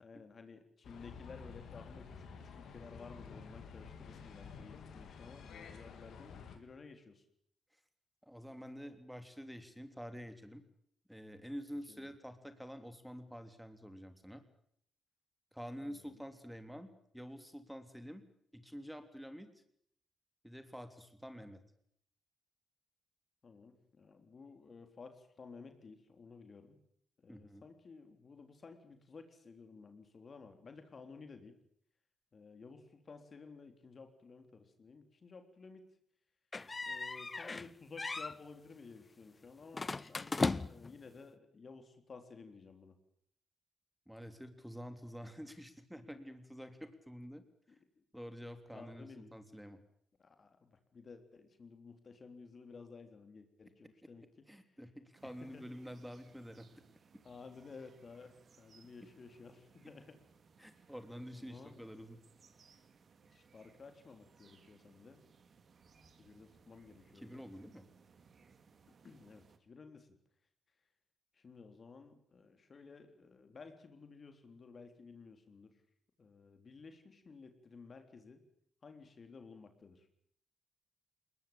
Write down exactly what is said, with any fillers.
Aynen hani Çin'dekiler böyle etrafında küçük küçük ülkeler var mı ondan karıştırırsın bence yetişmek için ama bir öne geçiyorsun. O zaman ben de başlığı değiştireyim, tarihe geçelim. Ee, en uzun süre tahta kalan Osmanlı padişahını soracağım sana. Kanuni Sultan Süleyman, Yavuz Sultan Selim, ikinci Abdülhamit, bir de Fatih Sultan Mehmet. Tamam. Ya bu e, Fatih Sultan Mehmet değil, onu biliyorum. E, Hı hı. sanki burada bu sanki bir tuzak hissediyorum ben bu soruda ama bence Kanuni de değil. E, Yavuz Sultan Selim ile ikinci Abdülhamit arasındayım. ikinci Abdülhamit e, sadece tuzak cevap olabilir mi diye düşünüyorum şu an ama ben, e, yine de Yavuz Sultan Selim diyeceğim buna. Maalesef tuzağın tuzağına düştün. Herhangi bir tuzak yoktu bunda. Doğru cevap Kanuni Kanuni Sultan miydi? Süleyman. Aa, bak bir de e, şimdi Muhteşem Yüzyıl'ı biraz daha izlemem gerekiyormuş demek ki. Demek ki Kanuni bölümler daha bitmedi herhalde. Ağzını evet daha ağzını yaşıyor şu an. Oradan düşün işte Ama o kadar uzun. farkı açmamak gerekiyor sende. Kibirde tutmam gerekiyor iki bir oldu değil mi? Evet iki bir öndesin. Şimdi o zaman e, şöyle e, belki bunu biliyorsundur belki bilmiyorsundur. E, Birleşmiş Milletler'in merkezi hangi şehirde bulunmaktadır?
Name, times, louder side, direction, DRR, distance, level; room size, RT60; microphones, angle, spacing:
voice 1, 0.0-7.2 11.9-12.1 15.9-16.2 23.4-26.8 27.2-31.6 32.3-35.8 36.8-40.4 40.7-42.9 48.0-48.1 48.7-49.3 50.2-54.2 55.2-55.6 57.2-60.2 61.4-61.8 63.3-65.2 66.2-67.4 69.0-70.1 71.3-75.7 76.2-78.4 78.8-80.1, left 4 dB, 50° left, 7 dB, 3.6 m, -54 dB
sound 1, 0.8-6.6, left 6 dB, 75° left, 3.5 m, -51 dB
voice 2, 8.2-10.6 11.1-14.4 15.5-18.2 18.5-19.5 20.4-21.6 27.3-27.7 44.1-47.4 48.1-49.8 54.5-56.7 60.6-62.2 67.1-67.8, equal, ahead, 9 dB, 3.2 m, -48 dB
sound 2, 36.5-37.7 38.0-38.4 39.7-40.9, left 3 dB, 30° left, 0.9 m, -37 dB
sound 3, 55.1-69.6, right 5 dB, 55° right, 2.6 m, -65 dB
20.5 x 20.5 x 8.8 m, 0.67 s
supercardioid pair, 50°, 0 cm